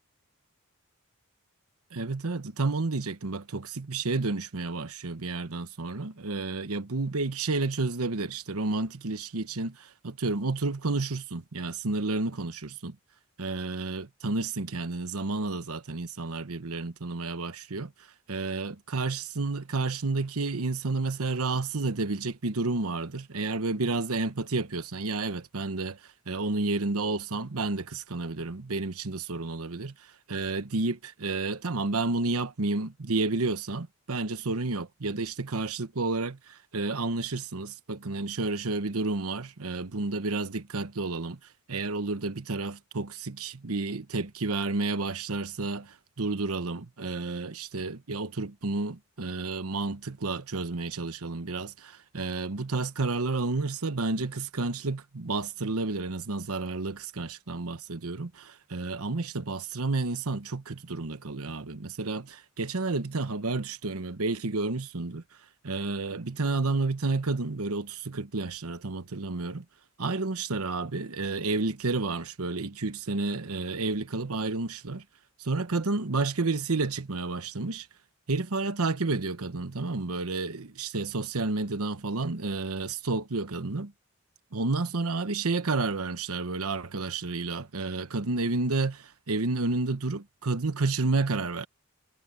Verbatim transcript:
Evet, evet, tam onu diyecektim. Bak, toksik bir şeye dönüşmeye başlıyor bir yerden sonra. Ee, ya bu belki şeyle çözülebilir, işte romantik ilişki için atıyorum oturup konuşursun. Yani sınırlarını konuşursun. Ee, tanırsın kendini. Zamanla da zaten insanlar birbirlerini tanımaya başlıyor. Ee, karşısında, karşındaki insanı mesela rahatsız edebilecek bir durum vardır. Eğer böyle biraz da empati yapıyorsan, ya evet, ben de e, onun yerinde olsam ben de kıskanabilirim. Benim için de sorun olabilir e, deyip e, tamam ben bunu yapmayayım diyebiliyorsan bence sorun yok. Ya da işte karşılıklı olarak e, anlaşırsınız. Bakın hani şöyle şöyle bir durum var. E, bunda biraz dikkatli olalım. Eğer olur da bir taraf toksik bir tepki vermeye başlarsa durduralım. E, işte ya oturup bunu e, mantıkla çözmeye çalışalım biraz. E, bu tarz kararlar alınırsa bence kıskançlık bastırılabilir. En azından zararlı kıskançlıktan bahsediyorum. Ee, ama işte bastıramayan insan çok kötü durumda kalıyor abi. Mesela geçenlerde bir tane haber düştü önüme. Belki görmüşsündür. Ee, bir tane adamla bir tane kadın, böyle otuzlu kırklı yaşlara, tam hatırlamıyorum. Ayrılmışlar abi. Ee, evlilikleri varmış, böyle iki üç sene e, evli kalıp ayrılmışlar. Sonra kadın başka birisiyle çıkmaya başlamış. Herif hala takip ediyor kadını, tamam mı? Böyle işte sosyal medyadan falan e, stalkluyor kadını. Ondan sonra abi şeye karar vermişler böyle arkadaşlarıyla. Ee, kadının evinde evinin önünde durup kadını kaçırmaya karar vermişler.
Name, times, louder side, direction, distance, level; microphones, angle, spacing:
voice 1, 1.9-13.0 13.4-17.9 18.3-26.0 26.3-41.4 41.7-65.2 65.6-69.6 70.0-75.0 75.4-77.9 78.3-83.9 84.5-91.7, right 3 dB, 80° right, 1.1 m, -31 dB
head